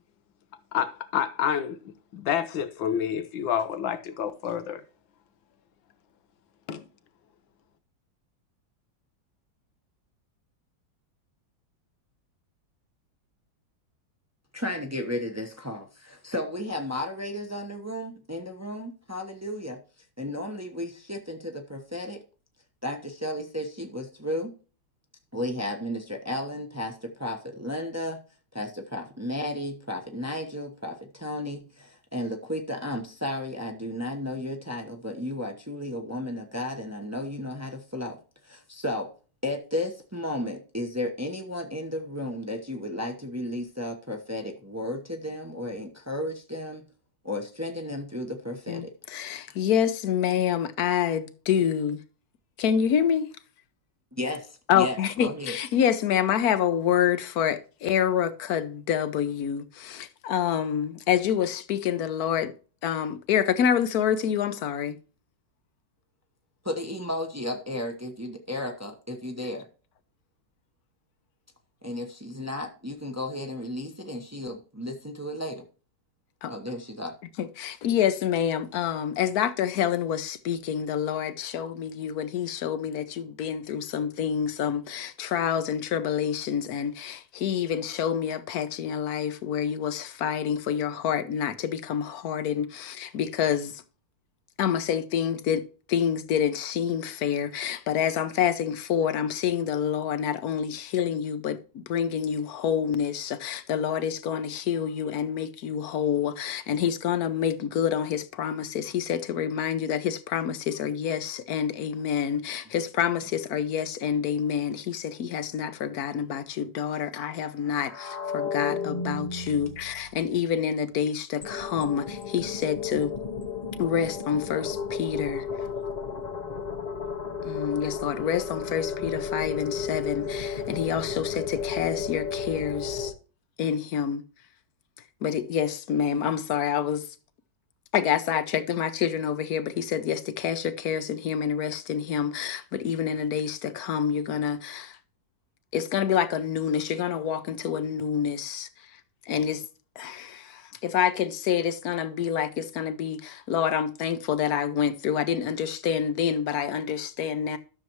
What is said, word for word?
I, I, I'm, that's it for me. If you all would like to go further. Trying to get rid of this call. So we have moderators on the room, in the room. Hallelujah. And normally we shift into the prophetic. Doctor Shelley said she was through. We have Minister Ellen, Pastor Prophet Linda, Pastor Prophet Maddie, Prophet Nigel, Prophet Tony, and Laquita. I'm sorry, I do not know your title, but you are truly a woman of God, and I know you know how to flow. So at this moment, is there anyone in the room that you would like to release a prophetic word to them, or encourage them, or strengthen them through the prophetic? Yes, ma'am, I do. Can you hear me? Yes. Yes. Go Okay. ahead. Yes, ma'am. I have a word for Erica W. Um, as you were speaking, the Lord, um, Erica, can I release a word to you? I'm sorry. Put the emoji up, Eric, if you Erica, if you're there. And if she's not, you can go ahead and release it, and she'll listen to it later. Oh, Oh, there she go. yes, ma'am. Um, as Doctor Helen was speaking, the Lord showed me you, and He showed me that you've been through some things, some trials and tribulations, and He even showed me a patch in your life where you was fighting for your heart not to become hardened, because I'm gonna say things that things didn't seem fair, but as I'm fasting forward, I'm seeing the Lord not only healing you, but bringing you wholeness. The Lord is going to heal you and make you whole, and He's going to make good on His promises. He said to remind you that His promises are yes and amen. His promises are yes and amen. He said He has not forgotten about you, daughter. I have not forgot about you. And even in the days to come, He said to rest on First Peter. Mm, yes, Lord, rest on First Peter five and seven. And He also said to cast your cares in Him. But it, yes, ma'am, I'm sorry, I was I got sidetracked with my children over here, but He said yes, to cast your cares in Him and rest in Him. But even in the days to come, you're gonna it's gonna be like a newness. You're gonna walk into a newness, and it's. If I could say it, it's going to be like, it's going to be, Lord, I'm thankful that I went through. I didn't understand then, but I understand now.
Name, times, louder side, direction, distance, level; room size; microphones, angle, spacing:
voice 1, 0.7-4.8 6.7-6.8, left 9 dB, 85° left, 1.6 m, -29 dB
voice 2, 14.5-19.8 20.2-22.2 22.8-24.5 25.3-28.2 28.5-38.2 38.4-39.1 39.4-46.8 47.2-48.9 54.1-55.6 66.6-69.7 71.8-75.7 76.5-77.1 116.9-117.0, left 1 dB, 15° right, 0.6 m, -33 dB
voice 3, 48.7-52.0 52.6-53.3 54.7-62.5 62.8-65.0 76.4-76.5 77.4-93.8 94.6-95.6 95.9-123.1 123.8-125.5 127.4-133.1 133.6-134.2 135.2-137.1 137.9-145.0 145.7-148.7 149.3-149.6 150.0-157.6, left 8 dB, 65° left, 1.1 m, -27 dB
sound 1, 117.7-120.4 121.4-133.1, left 6 dB, 35° left, 0.7 m, -33 dB
12.5 x 6.8 x 3.1 m
omnidirectional pair, 2.0 m